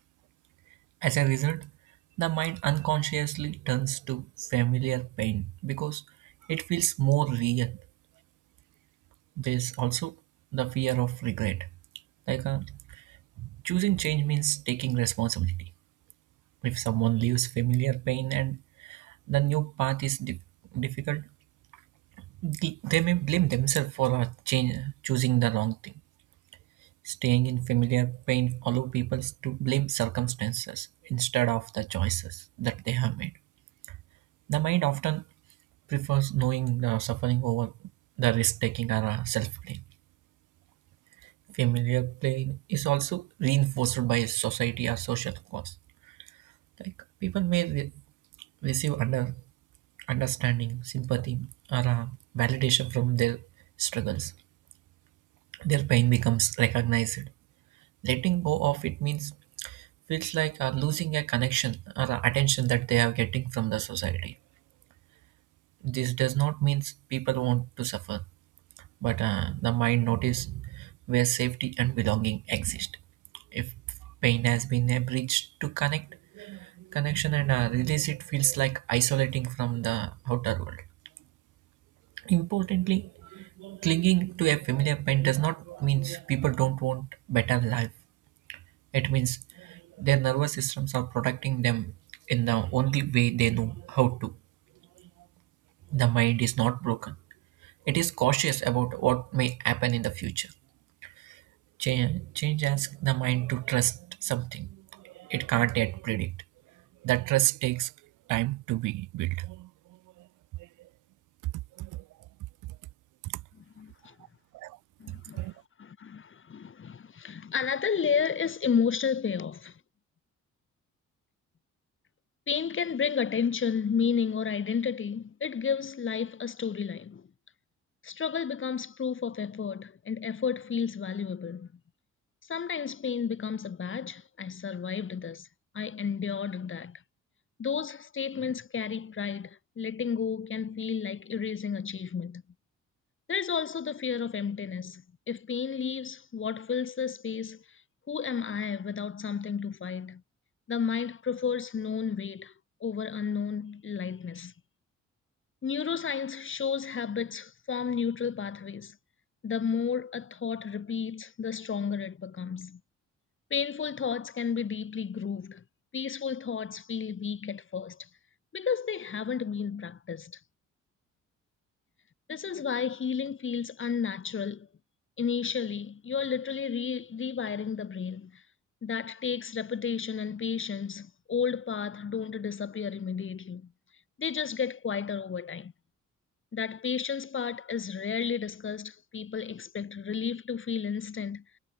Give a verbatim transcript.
As a result, the mind unconsciously turns to familiar pain because it feels more real. There's also the fear of regret. Like uh, choosing change means taking responsibility. If someone leaves familiar pain and the new path is dif- difficult, th- they may blame themselves for a change, choosing the wrong thing. Staying in familiar pain allow people to blame circumstances instead of the choices that they have made. The mind often prefers knowing the suffering over the risk taking or self blame. Familiar pain is also reinforced by society or social cause. Like people may re- receive under understanding, sympathy, or uh, validation from their struggles. Their pain becomes recognized. Letting go of it means feels like uh, losing a connection or uh, attention that they are getting from the society. This does not mean people want to suffer, but uh, the mind notice where safety and belonging exist. If pain has been a bridge to connect connection and uh, release, it feels like isolating from the outer world. Importantly, clinging to a familiar pain does not mean people don't want better life. It means their nervous systems are protecting them in the only way they know how to. The mind is not broken. It is cautious about what may happen in the future. Change, change asks the mind to trust something it can't yet predict. That trust takes time to be built. Another layer is emotional payoff. Pain can bring attention, meaning, or identity. It gives life a storyline. Struggle becomes proof of effort, and effort feels valuable. Sometimes pain becomes a badge. I survived this. I endured that. Those statements carry pride. Letting go can feel like erasing achievement. There is also the fear of emptiness. If pain leaves, what fills the space? Who am I without something to fight? The mind prefers known weight over unknown lightness. Neuroscience shows habits form neutral pathways. The more a thought repeats, the stronger it becomes. Painful thoughts can be deeply grooved. Peaceful thoughts feel weak at first because they haven't been practiced. This is why healing feels unnatural initially. You are literally re- rewiring the brain. That takes repetition and patience. Old paths don't disappear immediately, they just get quieter over time. That patience part is rarely discussed. People expect relief to feel instant.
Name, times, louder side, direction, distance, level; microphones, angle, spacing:
voice 1, 1.0-1.7 2.2-7.8 9.4-10.2 10.5-11.7 12.3-13.0 13.4-15.6 16.6-20.4 20.7-21.3 22.4-25.9 27.0-33.3 34.5-35.2 35.9-37.7 38.2-39.8 41.2-45.7 46.1-46.2 46.8-46.9 47.2-47.9 48.6-49.4 50.1-53.5 53.8-54.3 55.5-57.3 58.0-64.3 65.8-68.2 69.0-73.0 73.3-73.7 74.2-76.1 76.3-80.8 82.2-87.9 88.5-88.6 88.9-91.9 92.3-94.4 95.9-97.2 97.6-100.5 101.0-101.4 101.8-106.3 107.0-107.9 108.3-109.7 110.2-110.3 110.6-110.7 111.8-112.0 113.2-113.3 114.5-114.8 115.1-115.5, right 18 dB, 85° right, 0.7 m, -28 dB
voice 2, 113.5-114.1 115.0-115.5 115.8-119.8 122.5-127.3 128.0-131.7 132.5-135.5 135.7-137.0 137.6-142.4 143.3-147.8 148.1-150.2 150.7-152.5 152.8-154.5 155.6-159.0 159.4-162.8 163.5-165.6 165.9-168.1 168.5-170.4 172.3-174.7 175.2-178.4 178.8-183.7 184.2-185.7 186.5-191.4, left 7 dB, 40° left, 2.5 m, -32 dB
cardioid pair, 90°, 30 cm